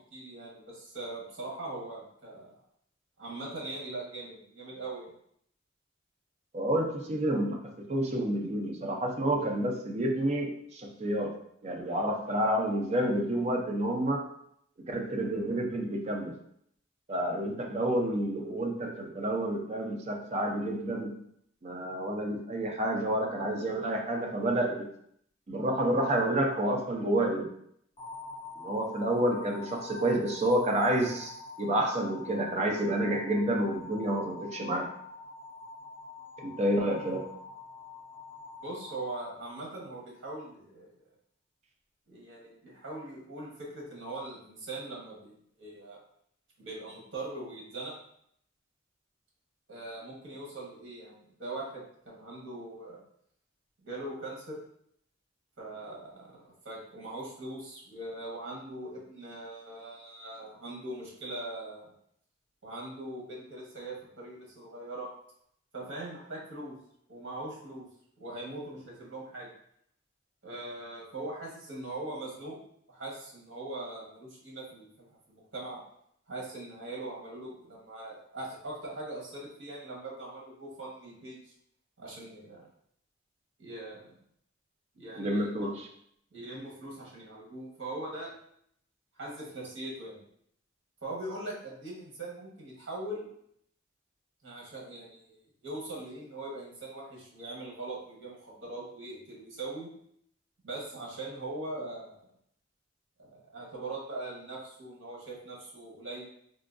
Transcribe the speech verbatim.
كتير يعني، بس آه، بصراحة هو ك- عامة يعني لا جامد جامد قوي. وهو التو سيزون ما حسيتوش مملين بصراحة، حاسس إن هو كان بس بيبني الشخصيات، يعني بيعرف تعالى إزاي وبيديهم وقت إن هم الكاركتر ديفلوبمنت بيكمل. فأنت في الأول وأنت كان في الأول فاهم ساكس عادي جدا، ما ولا ليه في أي حاجة ولا كان عايز يعمل أي حاجة، فبدأ بالراحة بالراحة يقول لك هو أصلا جواه إيه. إن هو في الأول كان شخص كويس، بس هو كان عايز يبقى أحسن من كده، كان عايز يبقى ناجح جدا والدنيا ما ظبطتش معاه. أنت إيه رأيك في ده؟ بص هو عامة هو بيحاول يعني بيحاول يقول فكرة إن هو الإنسان لما بي- بيبقى مضطر ويتزنق، آه، ممكن يوصل لإيه. يعني ده واحد كان عنده آه، جاله كانسر، ف... ف... ومعهوش فلوس و... وعنده ابن آه، عنده مشكلة، وعنده بنت لسه جاية في الطريق لسه صغيرة، ففاهم محتاج فلوس ومعهوش فلوس وهيموت ومش هيسيب لهم حاجة. آه، فهو حاسس ان هو مزنوق، وحاسس ان هو ملوش قيمة في ال- في الح- في المجتمع. حاسس ان عياله عملوا له لما أخ- اكتر حاجة اثرت فيه يعني لما ابنه عمل له جو فاند مي بيج عشان ي... ي... لم يعني فلوس. يلموا فلوس عشان يعالجوه، فهو ده حز في نفسيته يعني. فهو بيقول لك قد ايه الانسان ممكن يتحول عشان يعني يوصل لايه، ان هو يبقى انسان وحش ويعمل غلط ويبيع مخدرات ويقتل ويسوي، بس عشان هو اعتبارات بقى لنفسه، ان هو شايف نفسه قليل.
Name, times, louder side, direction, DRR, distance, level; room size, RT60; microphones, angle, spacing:
voice 1, 0.1-2.5 3.2-5.1 38.6-40.9 42.1-46.0 46.6-47.9 49.7-53.0 53.8-54.6 55.6-56.3 56.6-61.9 62.6-65.1 65.7-66.8 67.1-67.8 68.2-69.5 70.4-72.6 72.9-75.8 76.3-81.5 82.0-82.7 83.6-84.1 84.9-85.7 86.3-88.3 89.2-90.2 91.0-93.3 94.4-95.4 95.6-99.9 100.6-102.2 103.2-106.2, right 2 dB, 70° right, -3 dB, 1.1 m, -41 dB
voice 2, 6.5-11.3 11.6-14.3 14.9-16.3 17.1-21.2 21.6-24.9 25.5-27.5 28.6-34.9 36.4-37.3 85.2-85.7, right 1 dB, 35° right, 1 dB, 0.5 m, -29 dB
sound 1, 28.0-40.1, left 5 dB, 30° left, 0.7 m, -46 dB
3.7 x 2.2 x 2.5 m, 0.70 s
head